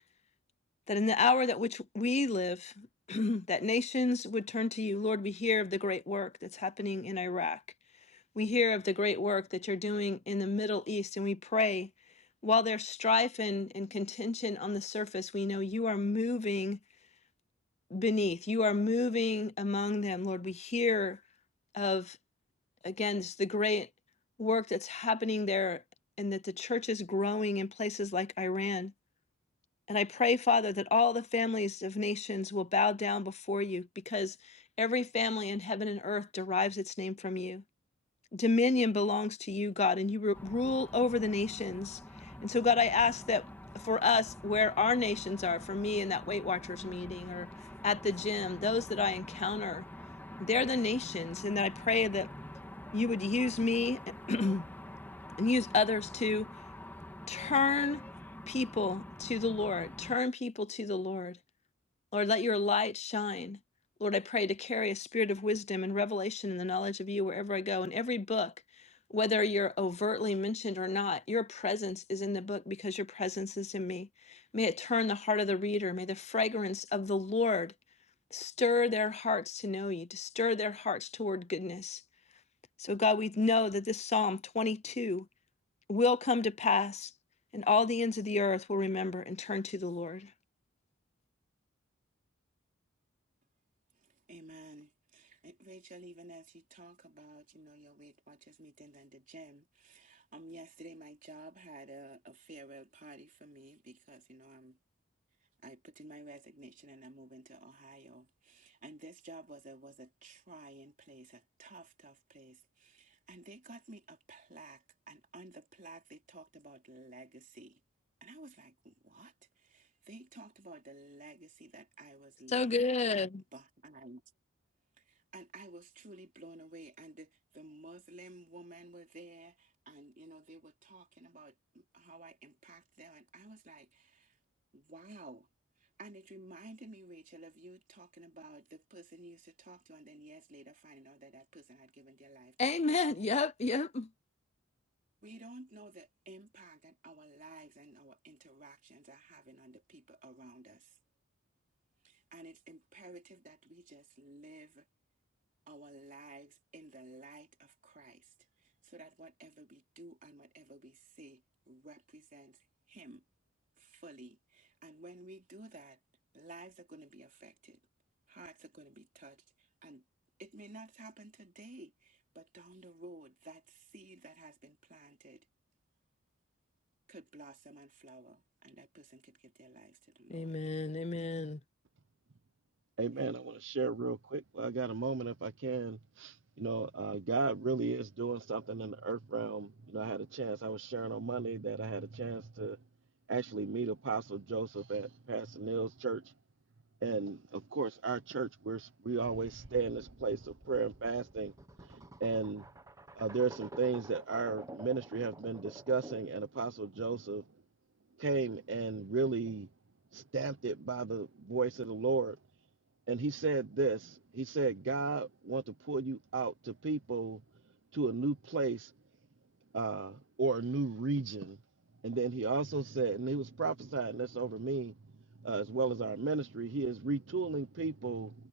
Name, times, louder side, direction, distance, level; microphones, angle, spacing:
voice 1, 0.9-7.6 8.4-11.9 12.4-16.8 17.9-21.2 21.7-22.2 22.8-23.9 24.4-25.8 26.2-28.9 29.9-37.6 38.3-43.5 43.7-47.5 47.8-49.8 50.4-52.3 52.9-54.7 55.4-56.5 57.3-58.0 58.5-61.4 62.1-63.6 64.0-68.5 69.1-77.7 78.3-82.0 82.8-85.3 85.9-87.1 87.5-90.3 122.5-123.4 142.6-144.1 180.3-181.6, left 3 dB, 30° left, 0.6 m, -31 dB
sound 1, 40.3-60.2, left 1 dB, 10° left, 2.0 m, -47 dB
voice 2, 93.9-104.8 105.4-117.8 118.2-123.0 123.5-124.2 125.0-134.4 134.7-135.5 135.8-143.1 145.2-151.0 152.0-154.9 155.7-163.2 163.8-166.0 166.3-167.8 168.3-170.0 170.4-175.5 177.1-180.6 183.1-183.3, right 2 dB, 40° right, 3.8 m, -53 dB
voice 3, 183.0-192.8 193.3-196.2 197.0-201.5 201.9-202.6 203.2-207.4 208.2-209.7 210.1-212.4 213.1-217.4 217.9-218.9 219.7-221.6 222.0-224.9 225.4-228.3, right 4 dB, 60° right, 0.7 m, -34 dB
sound 2, 199.3-206.4, right 1 dB, 15° right, 1.2 m, -51 dB
head